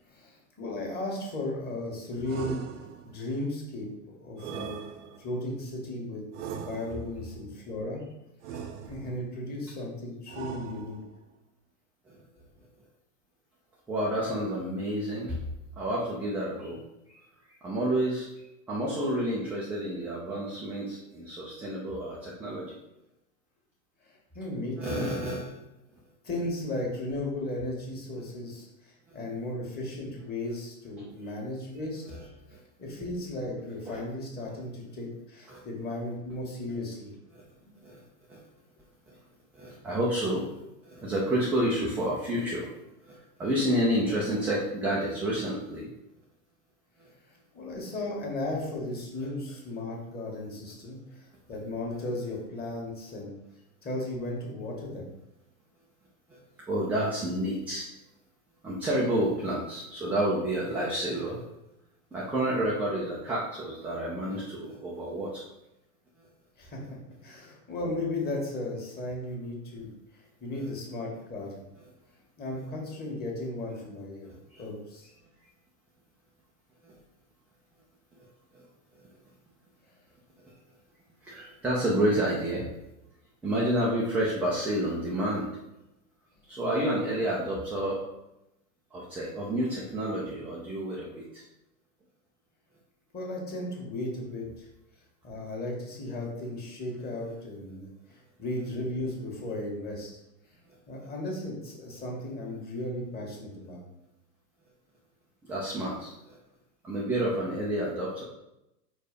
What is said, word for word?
Well, I asked for a surreal dreamscape of a floating city with bioluminescent flora, and it produced something truly unique. Wow, that sounds amazing. I'll have to give that a go. I'm always I'm also really interested in the advancements in sustainable uh, technology. Hmm, me too. Things like renewable energy sources and more efficient ways to manage waste. It feels like we're finally starting to take the environment more seriously. I hope so. It's a critical issue for our future. Have you seen any interesting tech gadgets recently? Well, I saw an ad for this new smart garden system that monitors your plants and tells you when to water them. Oh, that's neat. I'm terrible with plants, so that would be a lifesaver. My current record is a cactus that I managed to overwater. Well, maybe that's a sign you need to you need the smart garden. I'm considering getting one for my uh, herbs. That's a great idea. Imagine having fresh basil on demand. So, are you an early adopter of tech, of new technology, or do you wait a bit? Well, I tend to wait a bit. Uh, I like to see how things shake out and read reviews before I invest, uh, unless it's uh, something I'm really passionate about. That's smart. I'm a bit of an early adopter.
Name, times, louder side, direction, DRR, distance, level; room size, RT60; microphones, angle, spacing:
voice 1, 0.1-2.6 3.0-3.9 4.2-4.8 5.2-8.0 8.9-11.0 24.1-25.1 26.2-32.0 32.8-37.1 47.5-53.4 53.8-55.1 66.6-66.8 67.2-69.9 70.4-71.6 72.4-74.3 74.6-75.1 93.1-94.7 95.2-97.9 98.4-100.1 100.9-103.8, left 1 dB, 20° left, -1 dB, 1.9 m, -35 dB
sound 1, 2.2-3.3 4.4-5.4 6.3-7.3 8.4-9.3 10.3-11.2, right 7 dB, 45° right, 0.8 m, -40 dB
voice 2, 13.9-15.4 15.7-16.8 17.1-17.2 17.6-22.7 24.8-25.6 29.1-29.2 32.0-32.6 33.9-34.0 35.5-35.6 37.3-37.4 37.8-38.0 38.3-38.4 39.1-39.2 39.5-40.5 40.8-42.7 43.0-45.9 47.0-47.1 49.2-49.3 56.3-56.4 56.7-57.9 58.6-61.4 62.1-65.4 70.6-70.7 74.2-74.6 76.8-76.9 78.1-78.3 78.5-78.7 80.4-80.5 81.2-82.7 83.4-85.5 86.5-88.0 88.9-91.4 100.7-100.8 105.4-106.4 106.8-108.2, right 1 dB, 5° right, -6 dB, 0.4 m, -30 dB
5.0 x 4.6 x 5.1 m, 0.90 s
hypercardioid pair, 130°, 49 cm